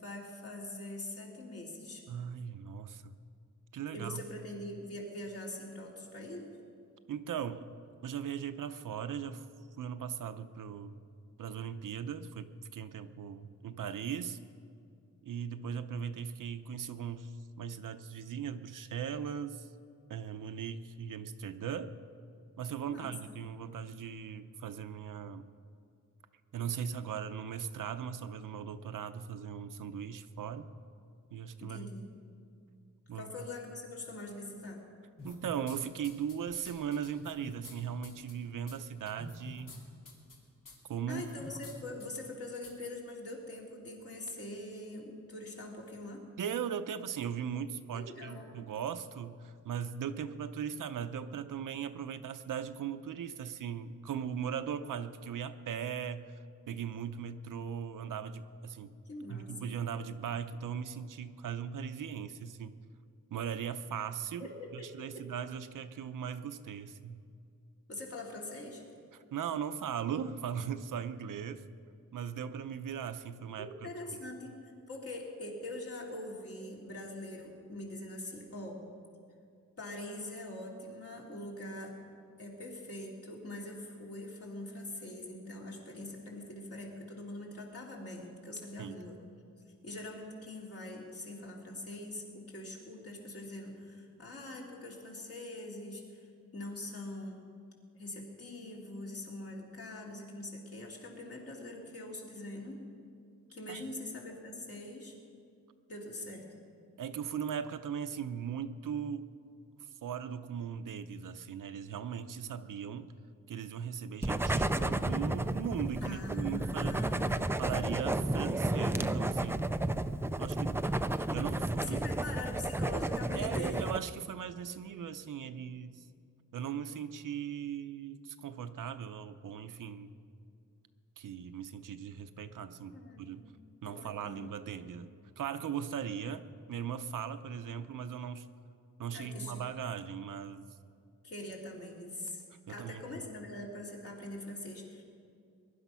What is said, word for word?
Vai fazer sete meses. Ai, nossa, que E você legal. pretende via- viajar assim para outros países? Então, eu já viajei para fora, já fui ano passado para as Olimpíadas, foi, fiquei um tempo em Paris e depois aproveitei e fiquei, conheci algumas cidades vizinhas, Bruxelas, eh, Munique e Amsterdã. Mas tenho vontade, eu Massa. tenho vontade de fazer minha. Eu não sei se agora no mestrado, mas talvez no meu doutorado fazer um sanduíche fora. E acho que vai. Entendi. Qual foi o lugar que você gostou mais de visitar? Então, eu fiquei duas semanas em Paris, assim, realmente vivendo a cidade Ah, como. então você foi, você foi para as Olimpíadas, mas deu tempo de conhecer, turistar um pouquinho lá? Deu, deu tempo, assim, eu vi muito esporte que eu, eu gosto, mas deu tempo para turistar, mas deu para também aproveitar a cidade como turista, assim, como morador quase, porque eu ia a pé, peguei muito metrô, andava de, assim, Que sempre que massa. podia andava de bike, então eu me senti quase um parisiense, assim. Moraria fácil, eu acho que das cidades, eu acho que é a que eu mais gostei, assim. Você fala francês? Não, não falo, falo só inglês, mas deu para me virar, assim, foi uma época que. Interessante, porque eu já ouvi brasileiro me dizendo assim, ó, Paris é ótima, o lugar é perfeito, mas eu fui falando francês, então a experiência para mim foi diferente, porque todo mundo me tratava bem, porque eu sabia a Sim. língua. E geralmente quem vai sem falar francês, o que eu escuto é as pessoas dizendo, ah, porque os franceses não são receptivos e são mal educados e que não sei o quê. Acho que é o primeiro brasileiro que eu ouço dizendo que mesmo sem saber francês, deu tudo certo. É que eu fui numa época também, assim, muito fora do comum deles, assim, né? Eles realmente sabiam que eles iam receber gente de todo mundo e que nem todo mundo fala- falaria francês. Então, assim, eu acho que eu não Se fui. prepararam psicologicamente. É, eu acho que foi mais nesse nível, assim, eles. Eu não me senti desconfortável, ou, ou enfim, que me senti desrespeitado, assim, por não falar a língua dele. Claro que eu gostaria, minha irmã fala, por exemplo, mas eu não, não cheguei com uma Mas bagagem, mas queria também, mas eu até também. comecei, na verdade, para aprender francês.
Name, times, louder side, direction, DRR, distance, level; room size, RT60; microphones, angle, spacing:
voice 1, 0.0-2.0 3.9-6.5 22.9-23.3 31.6-32.1 33.1-34.8 41.1-46.3 47.9-48.5 59.0-59.7 64.4-64.9 65.1-65.2 67.9-68.9 73.6-78.8 79.8-81.9 82.4-89.2 89.8-96.3 96.5-97.4 97.9-102.9 103.5-105.1 105.9-106.4 116.0-117.5 121.8-123.8 132.9-133.3 133.8-134.5 139.1-139.6 141.2-145.0, left 1 dB, 50° left, -2 dB, 3.0 m, -43 dB
voice 2, 2.1-3.1 3.7-4.2 7.1-7.7 8.0-9.5 9.8-11.0 11.4-14.4 15.2-19.7 20.1-22.0 22.6-25.5 26.5-30.7 31.3-31.9 33.1-33.3 35.2-39.7 40.9-41.2 46.4-56.3 56.7-58.9 59.3-62.8 63.3-67.2 69.1-71.6 72.1-73.9 74.2-74.3 88.8-89.0 103.7-103.8 107.0-109.3 110.0-113.1 113.5-117.0 117.6-119.7 120.4-122.0 123.4-126.1 126.5-130.1 131.2-133.5 133.8-138.5 139.0-140.7 142.7-143.0, right 8 dB, 80° right, 10 dB, 0.7 m, -39 dB
sound 1, 35.2-35.8 36.0-37.7 38.0-38.3 38.7-38.8 39.1-39.8 40.1-40.4 40.7-40.8 41.2-41.7 42.0-42.1 42.6-42.7, left 2 dB, 80° left, 2.9 m, -48 dB
sound 2, 114.2-124.0, right 1 dB, 10° right, 0.4 m, -32 dB
21.5 x 11.5 x 5.7 m, 2.3 s
wide cardioid pair, 150°, 31 cm